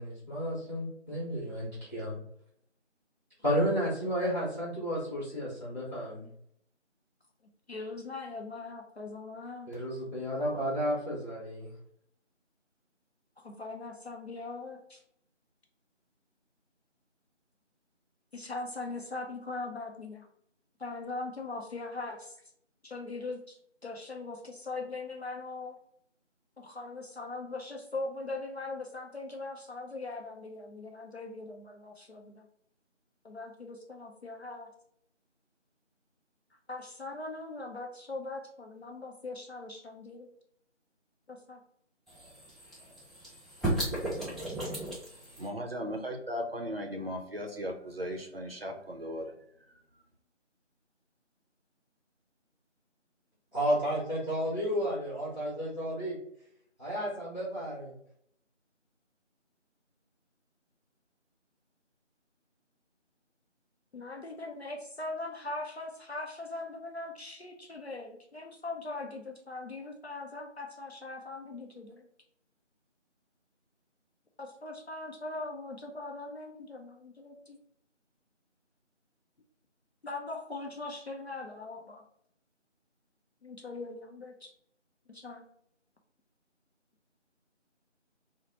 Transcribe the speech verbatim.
من اصلا نمیدونیم کیم. خانم نسیم آقای حسن تو بازپرسی هستن، بفهمید. یه روز نه یاد من حرف بزنم. یه روز به یادم بعد حرف بزنی. خب باید نستم بیاد. یه چند ثانیه صبر میکنم بعد میگم. به نظرم که مافیا هست. چون دیروز داشته میگفت که ساید بین من و اون خانم ساناز باشه، سوق میدادیم منو به سمت اینکه من ساناز رو گردم بگیرم دیگه. من جای دیگه دنبال مافیا بودم. بعد دیروز که مافیا هست. اصلا من نمیدونم باید صحبت کنم. من مافیاش نداشتم دیروز. بفرم. ماما جان میخواید در کنیم اگه مافیاست یا کوزاییش کنی شب کن دوباره. آتش ستاری اومده، آتش ستاری. های حسن بفرمایید. من دیگه نکس زدم، حرف از حرف بزن ببینم چی شده. نمیخوام تارگتت کنم. دیروز به نظرم قطعا شرفم بودی تو درک. از پس من چرا تو بارا نمیدونم درکی. من با خروج مشکل ندارم آقا. اینطوری بگم بچه. بچه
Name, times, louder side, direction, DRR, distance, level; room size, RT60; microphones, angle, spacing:
voice 1, 0.0-2.2 3.4-6.3 9.7-11.7 53.5-56.2 56.8-57.9, equal, 35° left, -7 dB, 1.1 m, -32 dB
voice 2, 7.7-9.7 13.4-15.0 18.3-20.3 20.8-22.4 22.8-25.8 26.6-32.5 33.2-34.7 36.7-40.3 41.3-41.6 63.9-72.1 74.4-77.6 80.0-82.0 83.4-84.5 85.1-85.4, left 3 dB, 60° left, 1 dB, 0.5 m, -40 dB
sound 1, 42.1-45.5, right 1 dB, ahead, 0.5 m, -35 dB
voice 3, 45.4-49.3, equal, 50° right, 3 dB, 0.5 m, -37 dB
2.9 x 2.0 x 2.8 m, 0.69 s
figure-of-eight pair, 175°, 37 cm